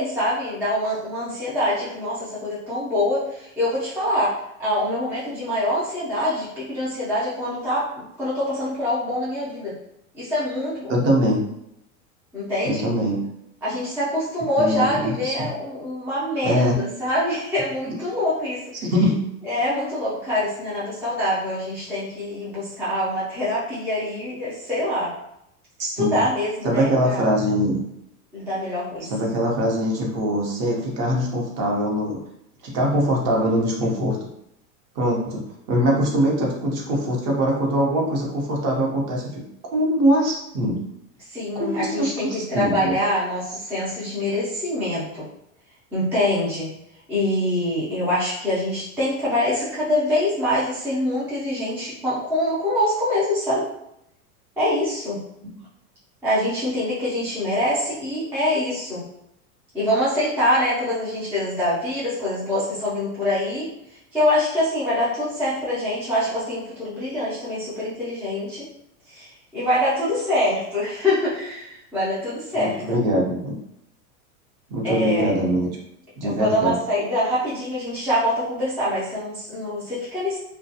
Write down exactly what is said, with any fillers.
Sabe, dá uma uma ansiedade, nossa, essa coisa é tão boa. Eu vou te falar, ah, o meu momento de maior ansiedade, de pico de ansiedade é quando tá quando eu tô passando por algo bom na minha vida. Isso é muito Eu bom. também. Eu Entende? também. A gente se acostumou já a viver Nossa. u uma É. merda, sabe. É muito louco isso. Sim. É muito louco, cara, isso não é nada saudável, a gente tem que buscar uma terapia aí, sei lá, estudar Sim. mesmo, Sabe né, aquela pra frase lidar melhor com sabe isso. aquela frase de tipo, você ficar desconfortável no ficar confortável no desconforto? Pronto, eu me acostumei tanto com o desconforto que agora quando alguma coisa confortável acontece eu fico: "Como assim? Sim, Como a isso é gente tem que possível?". trabalhar nosso senso de merecimento, entende? E eu acho que a gente tem que trabalhar isso cada vez mais e ser muito exigente com com conosco mesmo, sabe. É isso. É a gente entender que a gente merece e é isso. E vamos aceitar, né, todas as gentilezas da vida, as coisas boas que estão vindo por aí, que eu acho que, assim, vai dar tudo certo pra gente, eu acho que você tem um futuro brilhante também, super inteligente, e vai dar tudo certo. Vai dar tudo Muito certo. obrigado. Muito obrigado É, mesmo, de eu vou dar uma verdade. saída rapidinho, a gente já volta a conversar, mas você não não você fica nesse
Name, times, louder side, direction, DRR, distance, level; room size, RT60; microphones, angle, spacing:
voice 1, 0.0-9.8 10.1-11.0 12.3-12.8 13.6-18.6 19.4-25.1 26.0-27.3 28.3-29.1 41.3-45.3 45.9-46.7 47.1-53.7 54.6-55.2 56.2-59.1 59.7-68.7 69.1-73.0 74.8-75.5 76.2-80.4, left 1 dB, 5° right, -10 dB, 0.3 m, -25 dB
voice 2, 10.9-11.4 12.6-13.2 14.6-15.5 16.4-16.8 17.9-18.0 18.7-19.2 25.8-26.3 26.6-27.8 29.1-32.2 32.6-34.2 34.9-35.4 35.7-39.4 39.7-40.8 41.5-43.0 72.5-73.6 74.7-75.7 76.2-76.8, equal, 35° right, -2 dB, 0.8 m, -22 dB
2.4 x 2.2 x 2.7 m, 0.80 s
supercardioid pair, 130°, 43 cm